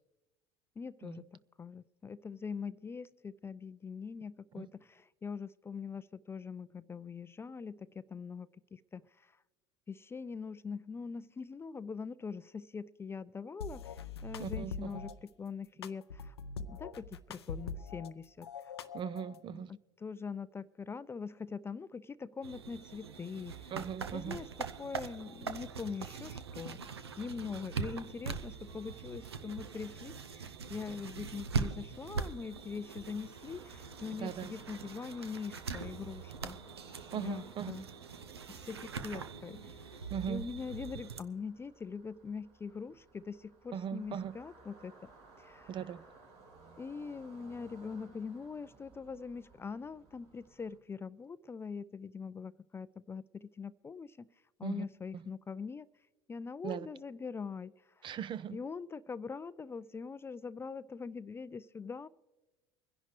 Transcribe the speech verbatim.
Мне тоже так кажется. Это взаимодействие, это объединение какое-то. Я уже вспомнила, что тоже мы когда уезжали, так я там много каких-то вещей ненужных. Ну, у нас немного было, но тоже соседке я отдавала. э, Мгм, Женщина мгм, уже преклонных лет. Да, каких преклонных? семьдесят. мгм, мгм, А тоже она так и радовалась, хотя там, ну, какие-то комнатные цветы. мгм, Ну, мгм. знаешь, такое, м, не помню еще что, немного. И интересно, что получилось, что мы пришли, я с детьми к ней зашла, мы эти вещи занесли, и у нее Да-да. сидит на диване мишка, игрушка, Мгм, мягкая, мгм, с этикеткой. И у мгм, меня один реб... А у меня дети любят мягкие игрушки, до сих пор с мгм, ними мгм. спят, вот это. Да-да. И у меня ребенок один: "Ой, а что это у вас за мишка?" А она вот там при церкви работала, и это, видимо, была какая-то благотворительная помощь, а у Мгм, нее своих мгм. внуков нет. И она: "Ой, Да-да. да забирай". И он так обрадовался, и он же ж забрал этого медведя сюда.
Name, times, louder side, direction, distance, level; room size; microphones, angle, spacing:
voice 1, 0.8-9.4 9.9-18.7 19.5-23.7 24.1-26.8 27.2-36.6 37.1-37.9 38.5-45.1 45.4-46.0 46.8-54.3 54.6-55.9 56.3-58.1 58.5-62.1, left 5 dB, 20° left, 0.4 m, -43 dB
sound 1, 13.6-15.1 15.8-18.1 18.4-19.4, left 5 dB, 90° left, 0.4 m, -43 dB
voice 2, 14.4-14.9 18.9-19.7 23.7-24.4 34.2-34.5 37.1-37.7 40.1-40.4 43.7-44.3 45.7-46.0 54.6-54.8 55.1-55.2 56.6-56.9 58.0-58.6, right 8 dB, 40° right, 0.5 m, -39 dB
sound 2, 22.4-41.2, right 5 dB, 90° right, 0.7 m, -42 dB
sound 3, 32.3-50.8, right 3 dB, 55° right, 3.9 m, -59 dB
25.0 x 10.5 x 3.2 m
hypercardioid pair, 75°, 13 cm